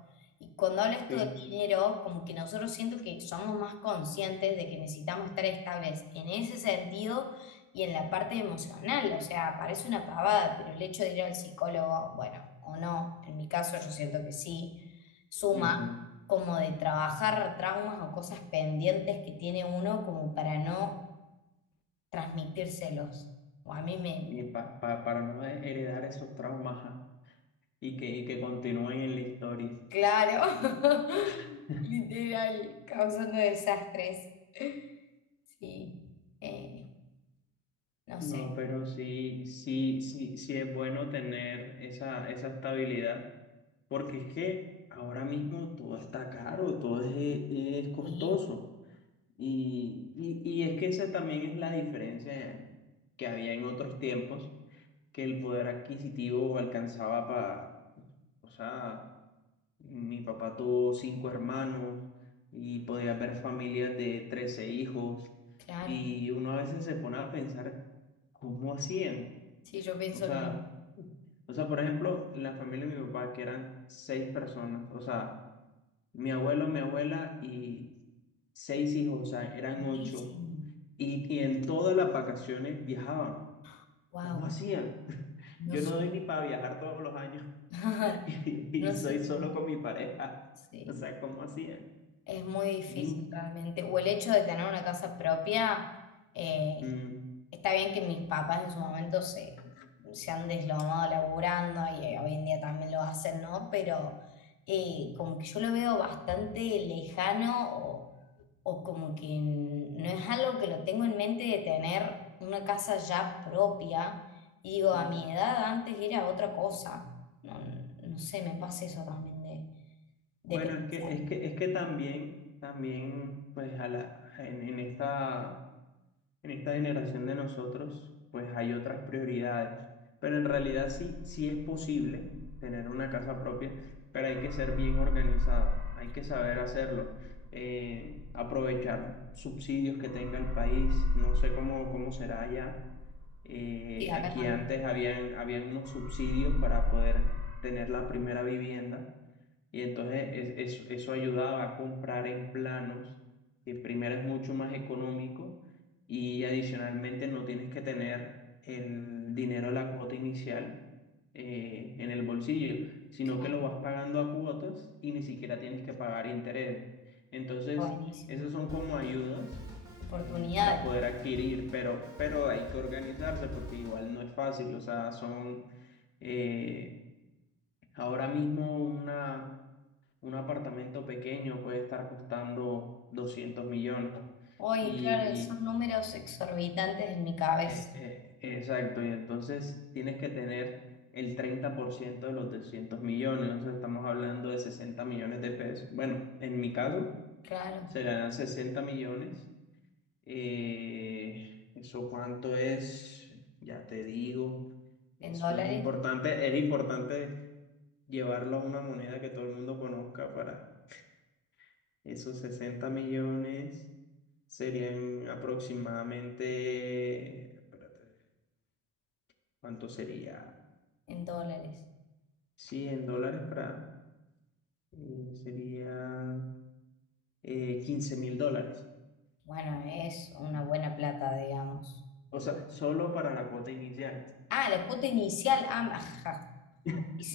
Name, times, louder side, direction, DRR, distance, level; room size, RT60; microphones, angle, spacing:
voice 1, 0.4-14.7 15.3-15.8 16.3-20.9 22.1-23.2 23.7-24.4 29.9-34.2 34.5-34.8 35.6-35.9 36.4-36.8 38.1-38.5 45.4-45.5 48.0-48.4 65.7-66.0 69.7-70.5 79.8-80.7 83.7-83.8 84.1-84.4 85.6-85.8 87.7-88.2 88.8-89.5 90.7-91.0 92.3-93.1 93.3-95.9 96.3-96.8 97.5-104.1 104.7-108.0 108.7-114.2 114.6-117.1 117.4-119.6 120.4-120.7 121.0-121.2 144.0-144.6 163.4-163.5 167.8-168.4 170.0-170.8 184.6-187.8 197.5-197.9 205.2-205.8 221.1-221.7 229.5-231.9 234.5-236.4, left 8 dB, 70° left, 6 dB, 0.7 m, -33 dB
voice 2, 15.5-16.0 24.3-27.0 27.8-29.8 31.2-31.3 31.7-32.0 38.2-43.2 43.9-44.6 44.9-48.7 49.4-52.7 53.2-54.8 55.1-57.7 58.4-59.0 59.8-62.0 62.5-65.3 65.8-67.8 68.4-69.3 70.1-70.6 71.0-71.1 71.5-75.4 76.1-77.9 78.6-80.3 81.0-83.4 84.2-87.5 88.0-90.4 90.9-91.9 92.9-93.3 96.8-97.2 114.9-115.1 120.5-125.6 126.4-128.1 128.3-129.8 130.2-132.3 132.6-142.8 143.4-147.4 147.6-149.1 149.7-153.1 153.7-155.6 156.1-158.3 158.6-160.7 161.3-166.9 167.3-168.0 168.3-169.6 170.1-175.6 176.2-176.9 177.9-179.6 180.2-184.3 184.8-185.5 187.6-190.8 191.1-197.1 197.9-199.4 200.3-204.6 205.2-207.3 208.1-210.6 210.9-211.0 212.0-213.8 214.5-217.5 217.8-218.1 219.6-220.5 222.6-223.8 224.9-226.5 227.4-228.7 230.5-230.6 232.3-234.2 236.8-237.1, left 5 dB, 35° left, 3 dB, 0.8 m, -35 dB
sound 1, 130.5-134.0 134.3-139.8 140.1-145.5 145.8-148.2, left 2 dB, 10° left, 2.1 m, -32 dB
Drum kit, 168.7-174.1, left 1 dB, 10° right, 1.9 m, -44 dB
10.5 x 5.3 x 2.3 m, 1.0 s
cardioid pair, 115°, 33 cm